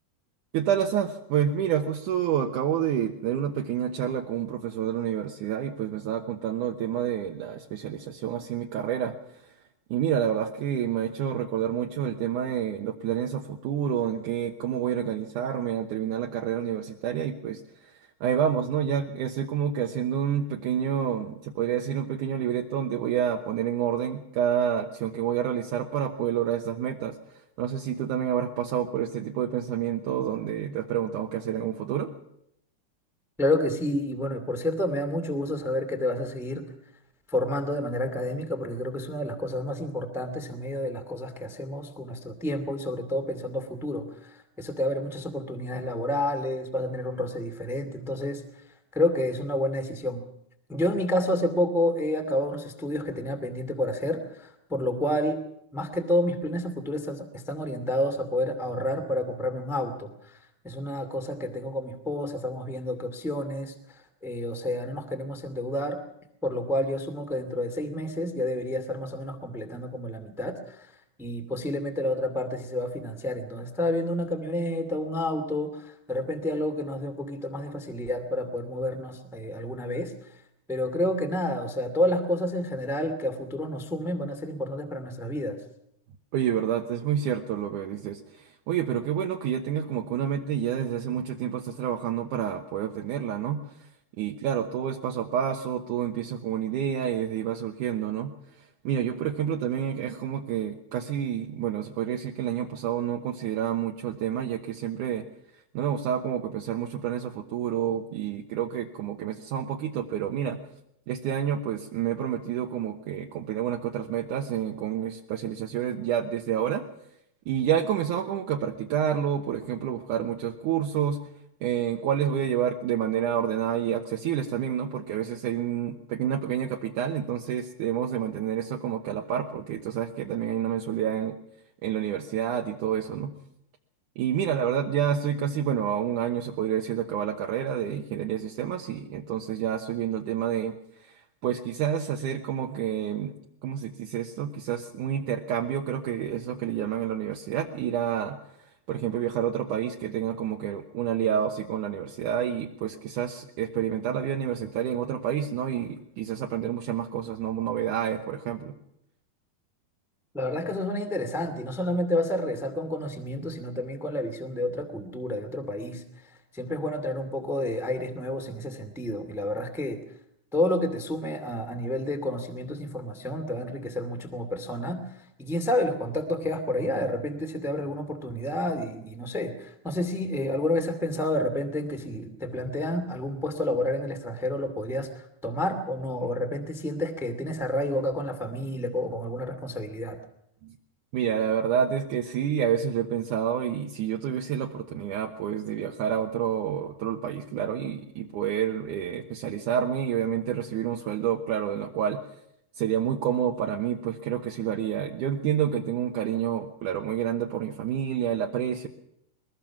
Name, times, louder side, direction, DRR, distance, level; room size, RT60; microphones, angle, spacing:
voice 1, 0.5-9.5 9.9-27.2 27.6-32.1 86.3-93.6 94.2-98.3 98.8-105.3 105.7-110.6 111.1-116.8 117.5-121.2 121.6-131.4 131.8-133.3 134.2-140.8 141.0-143.3 143.6-148.4 148.9-158.7 190.6-190.8 191.1-202.2 202.8-208.9, right 9 dB, 65° right, 2 dB, 2.1 m, -28 dB
voice 2, 33.4-36.7 37.3-48.4 48.9-50.2 50.7-55.4 55.7-60.4 60.6-66.0 66.4-70.9 71.2-80.1 80.7-85.6 160.3-166.0 166.5-170.0 170.5-175.0 175.4-190.2, left 1 dB, ahead, 6 dB, 1.0 m, -29 dB
22.0 x 21.5 x 6.0 m, 0.78 s
omnidirectional pair, 4.8 m